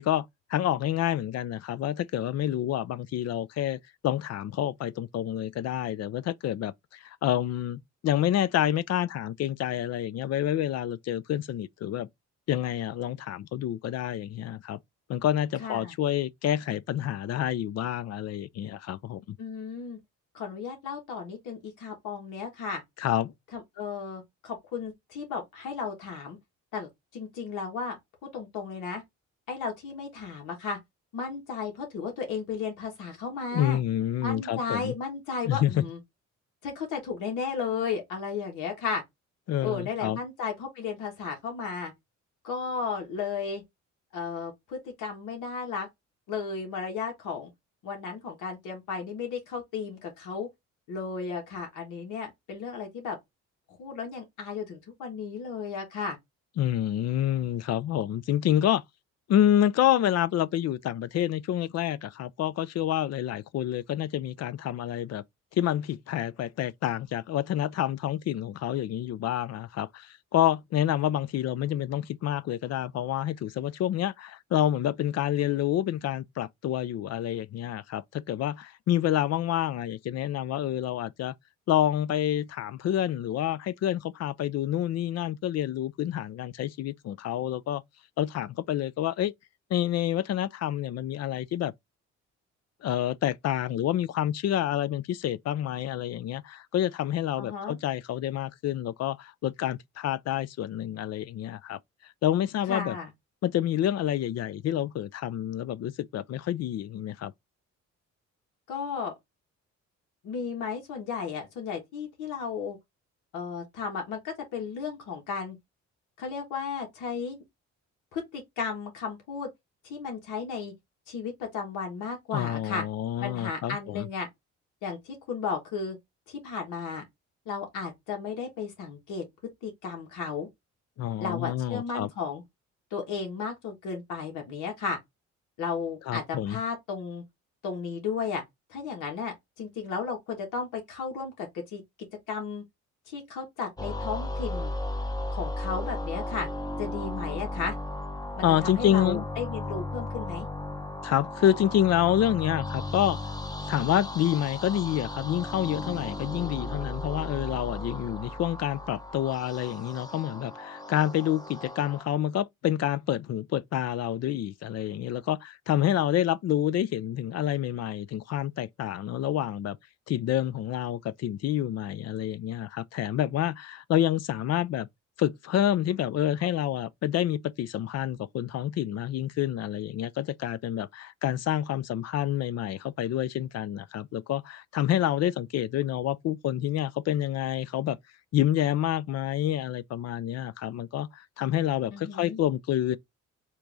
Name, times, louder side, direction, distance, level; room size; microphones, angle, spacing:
voice 1, 0.0-12.1 12.5-14.8 15.1-19.4 23.0-23.3 33.5-34.9 35.5-35.7 39.5-40.2 56.6-58.8 59.3-65.2 65.5-81.3 81.7-87.8 88.2-89.3 89.7-91.7 92.8-101.8 102.2-103.0 103.4-107.3 122.3-124.1 131.0-132.1 136.1-136.6 148.4-149.2 151.0-153.2 153.6-169.8 170.1-174.9 175.2-188.0 188.3-193.0, left 11 dB, 55° left, 0.5 m, -28 dB
voice 2, 15.6-15.9 19.4-20.0 20.3-22.8 23.5-26.4 26.7-28.0 28.3-29.0 29.5-30.8 31.1-33.8 34.2-36.0 36.6-39.0 39.6-41.9 42.4-43.6 44.1-45.9 46.3-47.5 47.8-50.5 50.9-53.2 53.7-56.2 97.4-97.8 102.7-103.1 108.7-109.1 110.2-112.8 113.3-115.6 116.2-117.4 118.1-119.5 119.8-120.7 121.1-122.8 123.2-124.3 124.8-126.0 126.3-127.0 127.4-129.2 129.6-130.5 131.2-132.4 132.9-135.0 135.6-137.2 137.6-138.4 138.7-141.8 142.3-142.6 143.1-144.7 145.3-146.5 146.8-147.7 148.4-150.5 191.9-192.4, left 5 dB, 90° left, 1.5 m, -34 dB
sound 1, 143.8-162.0, left 1 dB, 10° left, 0.7 m, -35 dB
4.5 x 2.7 x 3.3 m
cardioid pair, 90°, 30 cm